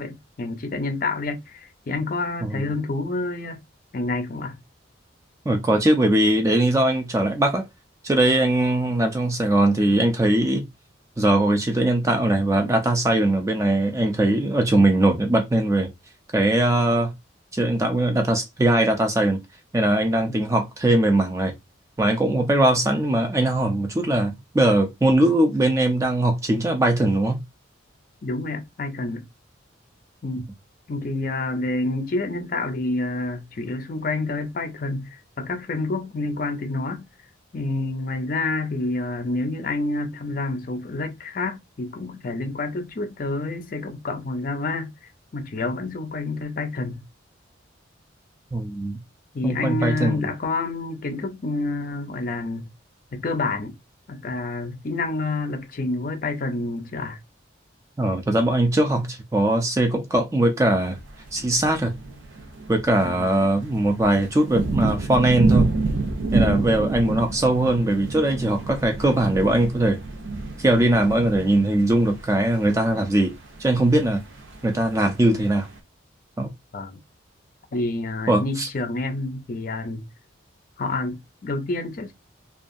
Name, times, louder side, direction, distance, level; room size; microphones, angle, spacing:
voice 1, 0.0-3.6 3.9-4.5 28.2-29.2 30.2-30.5 30.9-37.1 37.5-44.9 45.3-47.0 49.3-52.7 53.1-53.7 54.1-57.2 63.0-63.3 76.7-77.0 77.7-80.1 80.8-82.1, left 2 dB, 45° left, 0.5 m, -28 dB
voice 2, 2.4-2.7 5.5-7.6 8.0-10.7 11.2-15.9 16.3-17.1 17.5-19.4 19.7-21.5 22.0-27.4 48.5-49.0 49.4-50.3 58.0-61.0 61.3-61.9 62.7-65.7 66.3-70.0 70.6-73.3 73.6-74.2 74.6-75.7 76.4-76.5 78.3-78.7, right 1 dB, 15° right, 0.3 m, -20 dB
sound 1, 61.0-75.8, right 3 dB, 75° right, 0.6 m, -28 dB
2.6 x 2.3 x 2.5 m
head